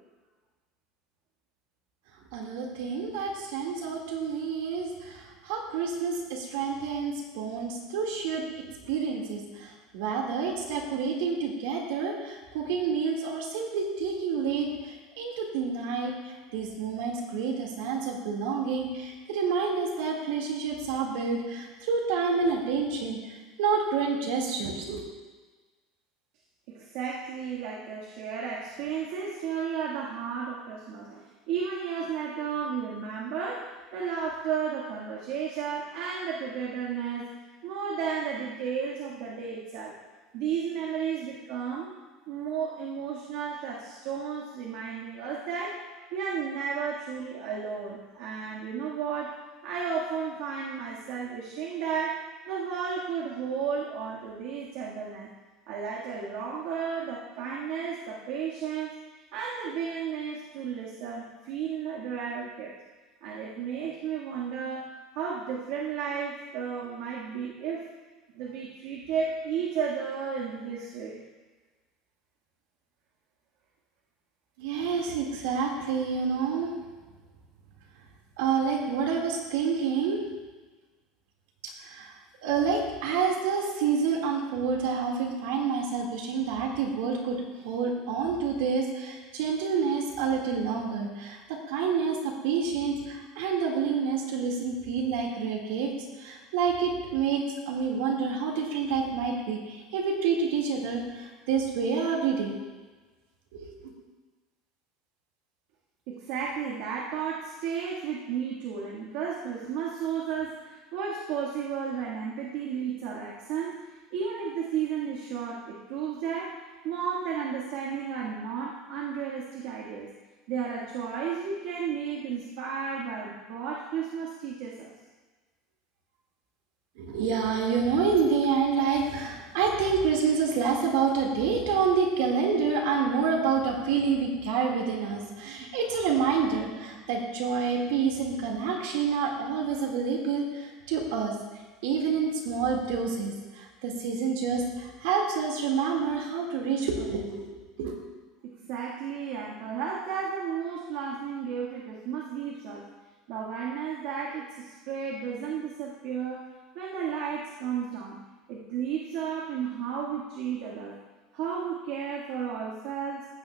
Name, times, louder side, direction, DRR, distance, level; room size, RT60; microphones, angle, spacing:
voice 1, 2.3-8.4 8.9-25.0 74.6-76.7 78.4-80.2 81.8-82.1 82.4-102.6 103.5-103.9 127.0-141.3 141.8-147.5 147.8-147.9, right 5 dB, 90° right, -1 dB, 1.9 m, -28 dB
voice 2, 26.7-37.3 37.6-40.0 40.3-41.9 42.3-45.8 46.1-49.3 49.6-52.2 52.5-55.3 55.7-58.9 59.3-62.7 63.2-64.9 65.2-67.8 68.3-71.3 106.1-113.8 114.1-116.6 116.8-120.1 120.5-124.9 148.4-152.9 153.3-156.4 156.8-158.2 158.5-161.0 161.3-163.2, right 7 dB, 70° right, -4 dB, 1.6 m, -33 dB
15.5 x 8.8 x 2.3 m, 1.3 s
cardioid pair, 145°, 0 cm